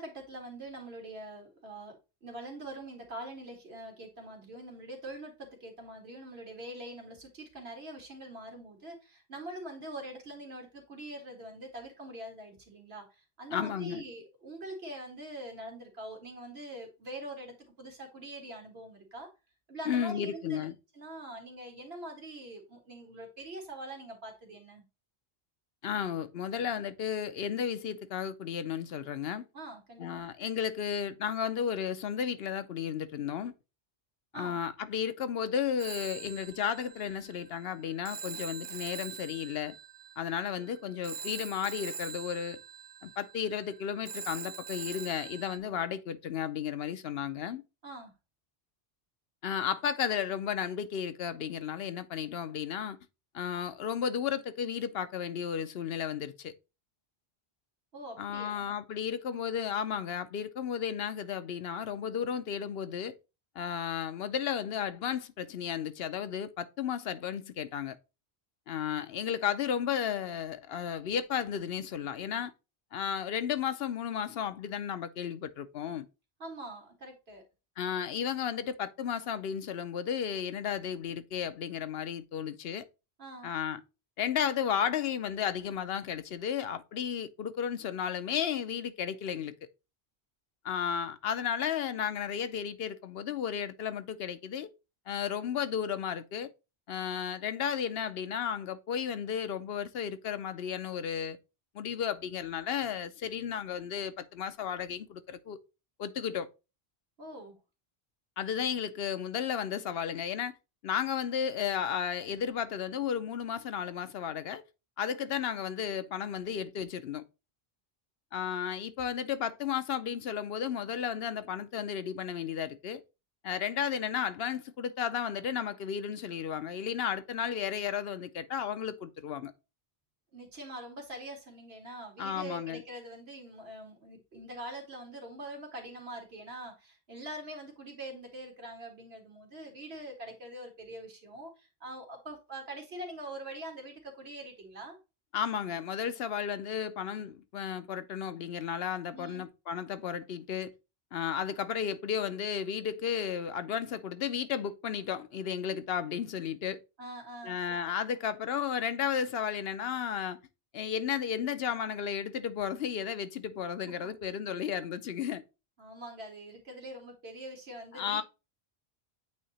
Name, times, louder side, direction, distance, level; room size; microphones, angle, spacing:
voice 1, 0.0-19.3 19.7-20.7 20.9-24.8 29.5-30.2 34.3-34.6 40.6-40.7 47.8-48.1 57.9-58.7 76.4-77.4 83.2-83.5 107.2-107.6 130.3-145.0 149.1-149.5 157.0-157.6 163.8-163.9 165.8-168.2, right 1 dB, 80° right, 2.2 m, -44 dB
voice 2, 13.5-14.0 19.9-20.7 25.8-29.4 30.0-33.5 34.3-39.7 40.2-42.6 43.0-47.6 49.4-53.0 53.3-56.5 58.2-63.1 63.6-68.0 68.7-72.5 72.9-76.1 77.8-82.9 83.4-83.8 84.2-89.5 90.6-94.7 95.1-96.5 96.9-101.4 101.7-105.6 106.0-106.5 108.4-110.5 110.8-114.6 115.0-117.3 118.3-123.0 123.4-129.5 132.2-132.8 145.3-150.7 151.1-156.8 157.4-160.4 160.7-165.4 167.9-168.2, left 8 dB, 75° left, 0.9 m, -33 dB
Telephone, 35.8-45.6, right 7 dB, 60° right, 0.8 m, -44 dB
8.5 x 2.8 x 4.1 m
omnidirectional pair, 1.0 m